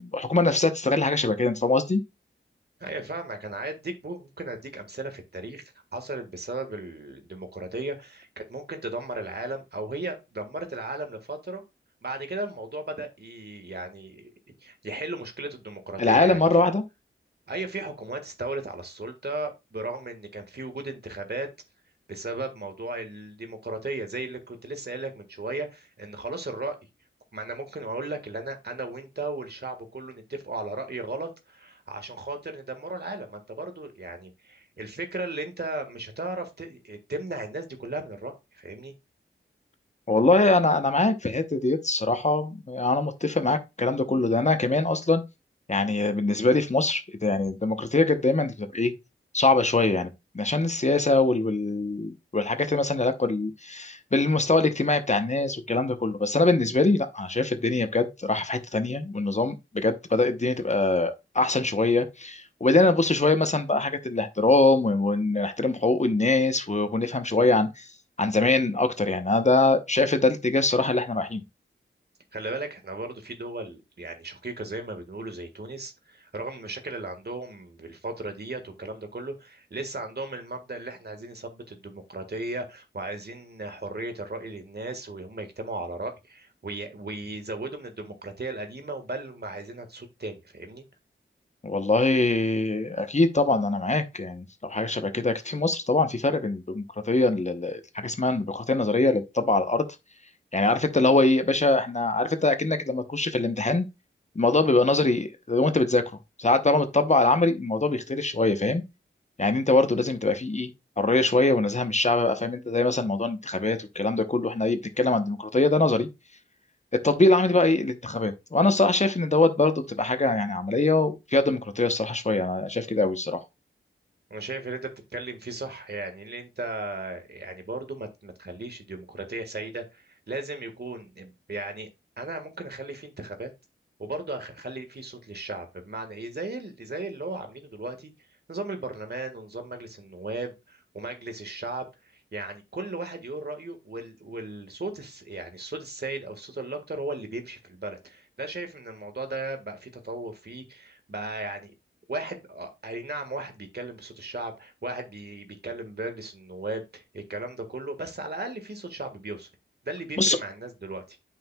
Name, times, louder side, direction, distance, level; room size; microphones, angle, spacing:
voice 1, 0.0-2.0 16.0-16.8 40.1-45.2 45.7-48.9 49.3-50.1 50.3-67.9 68.2-71.4 91.6-99.9 100.5-103.8 104.4-106.0 106.4-108.8 109.4-110.7 111.0-116.1 116.9-123.4 160.2-160.4, left 2 dB, 35° left, 0.9 m, -23 dB
voice 2, 2.8-5.6 5.9-11.6 12.0-14.3 14.6-16.7 17.5-21.5 22.1-26.8 27.3-38.9 72.3-90.8 124.3-131.9 132.2-133.5 134.0-138.1 138.5-141.9 142.3-151.7 152.1-159.5 159.8-161.2, right 2 dB, 50° right, 1.6 m, -36 dB
8.7 x 5.5 x 2.3 m
wide cardioid pair, 50°, 21 cm